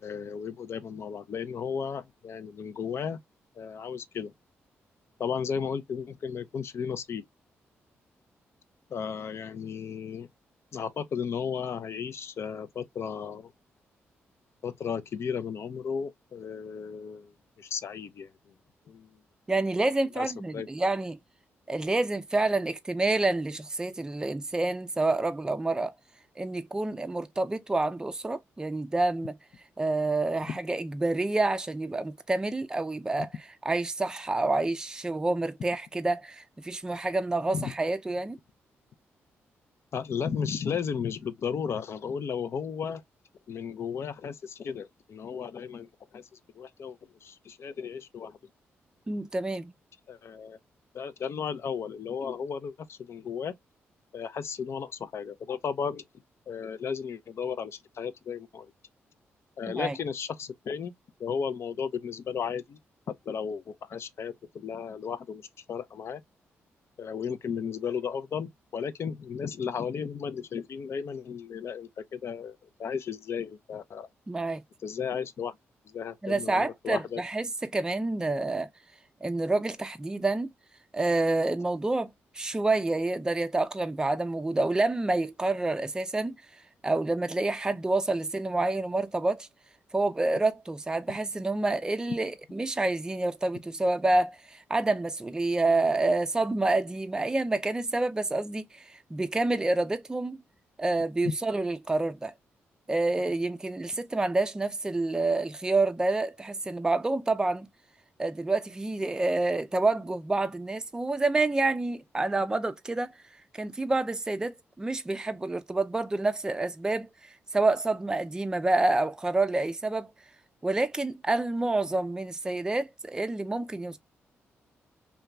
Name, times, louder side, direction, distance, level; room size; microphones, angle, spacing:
voice 1, 0.0-3.2 3.6-4.3 5.2-7.2 8.9-10.3 10.7-13.5 14.6-18.5 18.9-19.1 20.2-20.3 20.5-20.7 30.4-30.6 37.5-37.7 39.9-43.0 43.5-46.2 46.6-48.4 50.1-50.6 50.9-53.5 54.1-56.0 56.5-58.7 59.6-60.9 61.2-62.8 63.1-65.4 65.7-66.2 67.0-74.1 74.8-75.6 75.9-77.2, left 6 dB, 60° left, 0.4 m, -34 dB
voice 2, 19.5-21.2 21.7-25.9 26.4-29.3 29.8-33.3 33.7-38.4 49.1-49.7 59.8-60.0 74.3-74.6 76.2-78.7 79.2-80.5 80.9-86.3 86.8-89.5 89.9-100.4 100.8-102.3 102.9-107.7 108.2-113.1 113.5-120.1 120.6-124.0, right 2 dB, 15° right, 0.4 m, -28 dB
2.9 x 2.2 x 2.3 m
cardioid pair, 65°, 5 cm